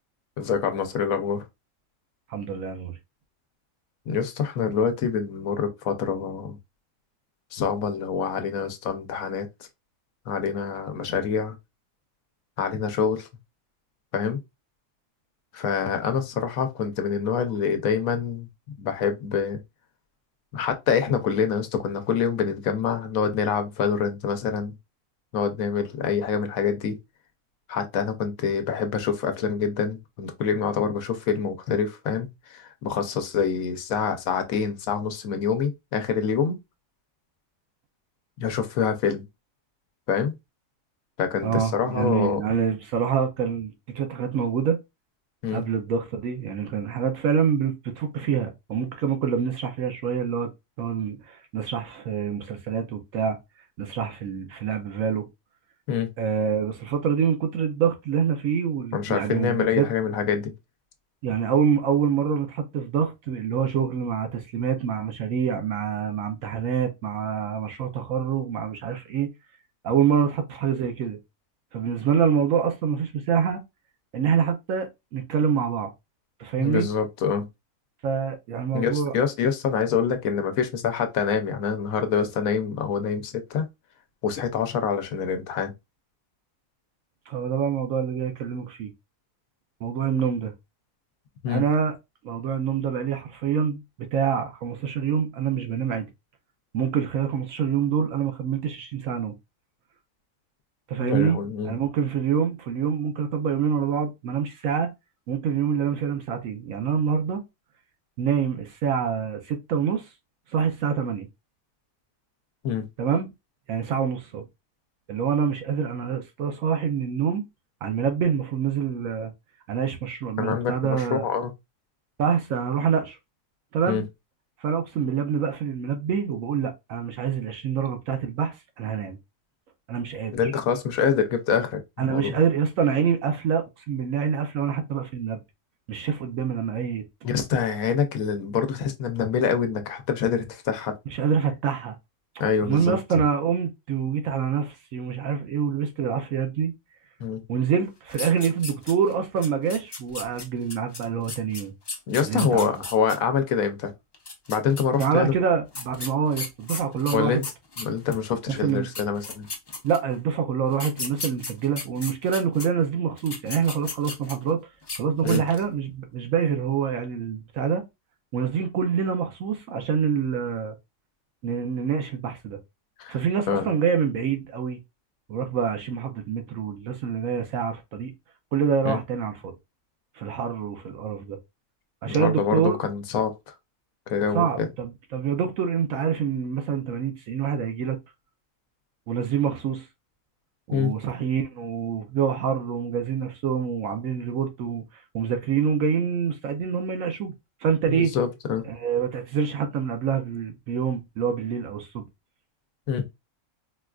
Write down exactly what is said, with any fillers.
ازيك يا عبد الناصر؟ ايه الاخبار؟ الحمد لله يا نوري. يا اسطى احنا دلوقتي بنمر بفتره صعبه، اللي هو علينا يا اسطى امتحانات، علينا مشاريع، علينا شغل، فاهم؟ فانا الصراحه كنت من النوع اللي دايما بحب، حتى احنا كلنا يا اسطى كنا كل يوم بنتجمع نقعد نلعب فالورنت مثلا، نقعد نعمل اي حاجه من الحاجات دي. حتى انا كنت بحب اشوف افلام جدا، كنت كل يوم يعتبر بشوف فيلم مختلف، فاهم؟ بخصص زي ساعة ساعتين ساعة ونص من يومي آخر اليوم أشوف فيها فيلم، فاهم؟ فكانت اه الصراحة. يعني يعني بصراحة كان في كانت حاجات موجودة مم. قبل الضغطة دي، يعني كان حاجات فعلا ب- بتفك فيها، وممكن كمان كنا بنسرح فيها شوية، اللي هو طبعاً نسرح في مسلسلات وبتاع، نسرح في ال- في لعب فالو. مم. آه بس الفترة دي من كتر الضغط اللي احنا فيه وال- مش يعني عارفين نعمل أي وبالذات، حاجة من الحاجات دي. يعني أول أول مرة نتحط في ضغط اللي هو شغل مع تسليمات مع مشاريع مع مع امتحانات مع مشروع تخرج مع مش عارف إيه. أول مرة نتحط في حاجة زي كده، فبالنسبة لنا الموضوع أصلا مفيش مساحة إن إحنا حتى نتكلم مع بعض. أنت فاهمني؟ بالظبط اه. فيعني يس الموضوع. يس يس أنا عايز أقول لك إن مفيش مساحة حتى أنام، يعني أنا النهاردة بس نايم أهو، نايم ستة وصحيت عشرة علشان الامتحان. هو ده بقى الموضوع اللي جاي أكلمك فيه، موضوع النوم ده. مم. أنا موضوع النوم ده بقالي حرفيا بتاع خمستاشر يوم أنا مش بنام عادي. ممكن خلال خمستاشر يوم دول أنا ما كملتش عشرين ساعة نوم. انت يا فاهمني؟ لهوي. يعني مم. ممكن في اليوم في اليوم ممكن اطبق يومين ورا بعض ما انامش ساعه. ممكن اليوم اللي انام فيه انام ساعتين. يعني انا النهارده نايم الساعه ستة ونص، صاحي الساعه تمانية. مم. تمام؟ يعني ساعه ونص اهو. اللي هو انا مش قادر، انا لسه صاحي من النوم على المنبه، المفروض نازل آه، اناقش مشروع كان بتاع عندك ده. مشروع اه. بحث اروح اناقشه. تمام. مم. فانا اقسم بالله ابني بقفل المنبه وبقول لا انا مش عايز ال عشرين درجه بتاعه البحث، انا هنام. انا مش ده أنت قادر. خلاص مش قادر، جبت آخرك في انا مش الموضوع. قادر يا اسطى، انا عيني قافله، اقسم بالله عيني قافله وانا حتى بقفل المنبه. مش شايف قدامي لما اي. يا اسطى عينك اللي برضه تحس إنها منملة أوي، إنك حتى مش قادر تفتحها. مش قادر افتحها. أيوه المهم يا اسطى بالظبط. انا قمت وجيت على نفسي ومش عارف ايه ولبست بالعافيه يا ابني. مم. ونزلت في الاخر لقيت الدكتور اصلا ما جاش واجل الميعاد بقى اللي هو تاني يوم. يا اسطى اللي انت هو عنده. هو عمل كده امتى؟ بعد انت ما هو رحت عمل يعني؟ كده بعد ما اه يا اسطى الدفعه كلها ولا راحت. انت ولا انت ما شفتش لكن الرسالة مثلا؟ لا، الدفعه كلها راحت، الناس اللي مسجله، والمشكله ان كلنا نازلين مخصوص، يعني احنا خلاص خلصنا محاضرات، خلصنا كل مم. حاجه، مش مش باقي غير هو يعني البتاع ده. ونازلين كلنا مخصوص عشان ال- ن- نناقش البحث ده. ففي ناس اه. اصلا جايه من بعيد قوي وراكبه عشرين محطه مترو، والناس اللي جايه ساعه في الطريق، كل ده يروح مم. تاني على الفاضي في الحر وفي القرف ده عشان النهارده برضه الدكتور. كان صعب كجو صعب. كده. طب طب يا دكتور انت عارف ان مثلا تمانين تسعين واحد هيجي لك ونازلين مخصوص مم. وصاحيين وجو حر ومجهزين نفسهم وعاملين ريبورت و- ومذاكرين وجايين مستعدين ان هم يناقشوه، فانت ليه بالظبط اه. آه، ما تعتذرش حتى من قبلها ب- بيوم اللي هو بالليل او الصبح؟ مم.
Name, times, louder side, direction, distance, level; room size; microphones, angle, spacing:
voice 1, 0.4-1.4 4.1-6.6 7.5-9.5 10.3-11.6 12.6-13.3 14.1-14.4 15.5-18.5 18.8-19.6 20.5-24.7 25.3-27.0 27.7-36.6 38.4-39.3 40.1-40.4 41.2-42.4 45.4-45.6 55.9-56.1 58.9-60.5 76.6-77.5 78.7-83.7 84.2-85.7 91.4-91.6 101.0-101.7 112.6-112.9 120.4-121.5 123.9-124.0 130.3-132.4 137.2-140.9 142.4-143.2 147.2-147.4 152.1-153.9 154.5-155.4 157.1-157.4 157.8-159.5 165.2-165.4 173.0-173.2 173.5-173.7 178.8-179.0 182.1-183.5 184.1-184.7 190.7-190.9 197.9-198.6 202.9-203.0, left 6 dB, 80° left, 1.1 m, -26 dB
voice 2, 2.3-3.0 41.4-44.8 45.5-50.5 50.8-53.4 53.8-55.3 56.2-59.9 61.2-69.3 69.8-71.2 71.7-73.6 74.1-75.9 76.4-76.9 78.0-79.1 87.3-88.9 89.8-90.5 91.5-91.9 92.2-93.8 94.1-96.1 96.7-99.3 100.9-101.4 101.6-104.9 105.3-107.4 108.2-110.1 110.5-111.3 113.0-113.3 113.7-114.4 115.1-117.4 117.8-119.3 119.7-121.3 122.2-123.2 123.7-124.0 124.6-129.2 129.9-130.5 132.0-135.4 135.9-137.0 141.1-142.0 142.6-146.7 147.5-151.7 152.2-152.7 154.9-157.4 158.5-158.9 159.8-164.6 165.0-167.8 168.3-170.7 171.4-172.6 173.1-174.8 175.3-178.1 178.5-179.5 180.2-181.4 182.0-182.8 184.3-188.0 189.1-189.9 190.7-197.3 197.6-198.2 198.7-202.0, right 7 dB, 75° right, 1.0 m, -26 dB
sound 1, 148.1-149.1 149.4-153.2 154.1-155.1 155.7-158.2 158.7-158.8 158.9-160.2 160.7-162.7 163.2-164.5 164.8-165.0 165.3-165.7, left 3 dB, 35° left, 0.4 m, -35 dB
4.2 x 2.4 x 2.3 m
omnidirectional pair, 1.4 m